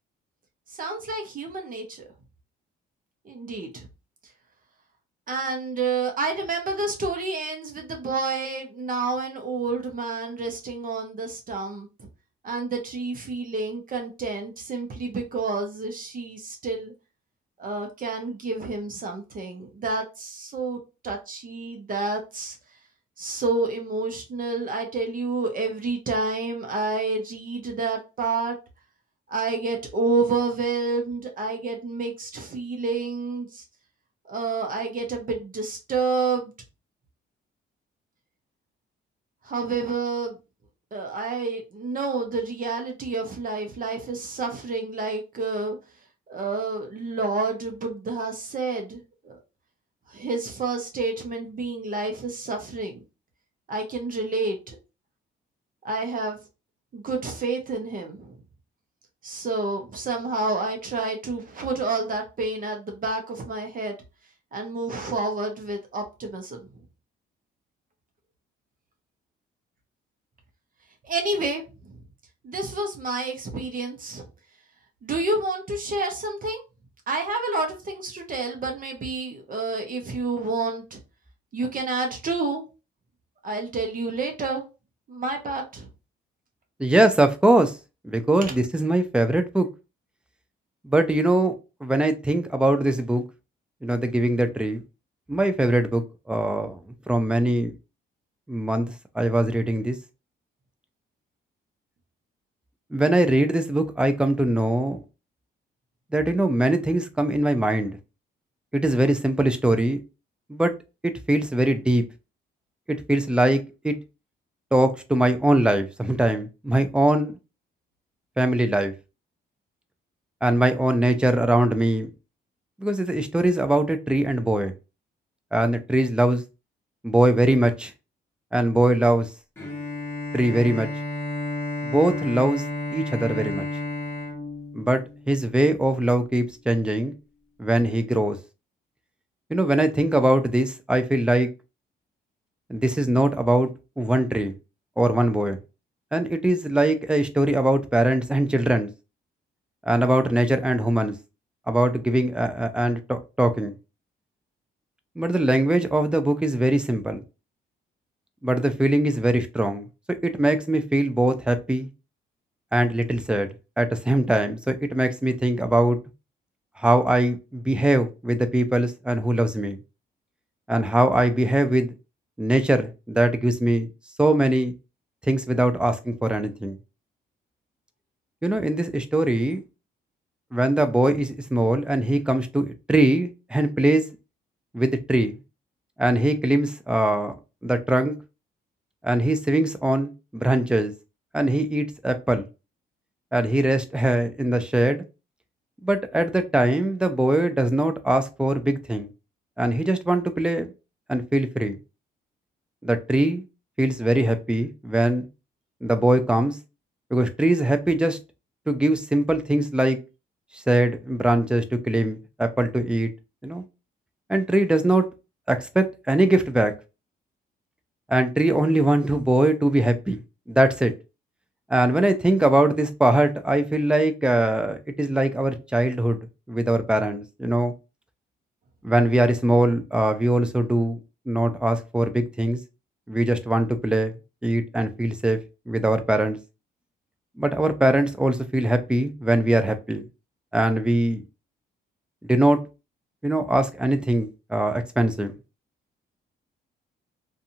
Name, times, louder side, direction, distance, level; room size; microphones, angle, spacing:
voice 1, 0.7-2.0 3.2-3.9 5.3-12.1 12.4-16.9 17.6-22.6 23.2-28.6 29.3-33.6 34.2-36.5 39.4-40.4 40.9-45.8 46.3-49.0 49.2-49.4 50.1-53.0 53.7-54.7 55.8-56.4 56.9-58.4 59.2-64.0 64.5-66.6 71.0-72.0 72.4-74.3 75.0-76.6 77.1-81.0 81.5-82.6 83.4-84.6 85.1-85.9, right 3 dB, 45° right, 0.8 m, -29 dB
voice 2, 86.8-87.8 88.0-89.7 90.8-91.5 91.8-93.2 93.8-94.8 95.3-96.8 97.1-97.7 98.5-98.9 99.1-100.0 102.9-105.0 106.1-107.9 108.7-110.0 110.5-110.7 111.0-112.0 112.9-113.9 114.7-117.4 118.4-118.9 120.4-122.1 122.8-124.7 125.5-126.4 127.0-127.9 128.5-129.3 130.3-130.9 131.8-132.6 132.9-133.6 134.7-137.1 137.6-138.4 139.5-141.5 142.7-143.7 144.0-144.5 145.0-145.6 146.1-148.9 149.9-151.1 151.7-153.7 155.2-157.2 158.4-159.8 160.2-161.9 162.7-163.5 163.8-166.0 166.8-169.8 170.7-171.9 172.4-173.9 174.2-174.7 175.3-176.8 178.4-179.6 180.5-184.0 184.7-185.3 186.0-187.3 187.6-188.1 189.0-190.9 191.3-192.5 193.3-195.0 195.8-199.1 199.6-200.7 201.1-201.8 202.8-203.4 203.8-205.3 205.8-206.6 207.1-208.2 208.7-210.0 210.5-213.1 213.4-213.6 214.3-215.1 215.5-216.7 218.1-220.2 220.5-220.9 221.7-226.2 226.5-227.7 228.8-231.0 231.3-232.6 233.1-234.1 234.4-235.4 235.7-236.4 237.4-240.0 240.5-241.2 242.2-242.6 243.2-245.3, right 1 dB, 5° right, 0.4 m, -22 dB
Bowed string instrument, 129.6-135.6, left 2 dB, 10° left, 1.2 m, -32 dB
2.6 x 2.4 x 2.6 m
cardioid pair, 90°, 20 cm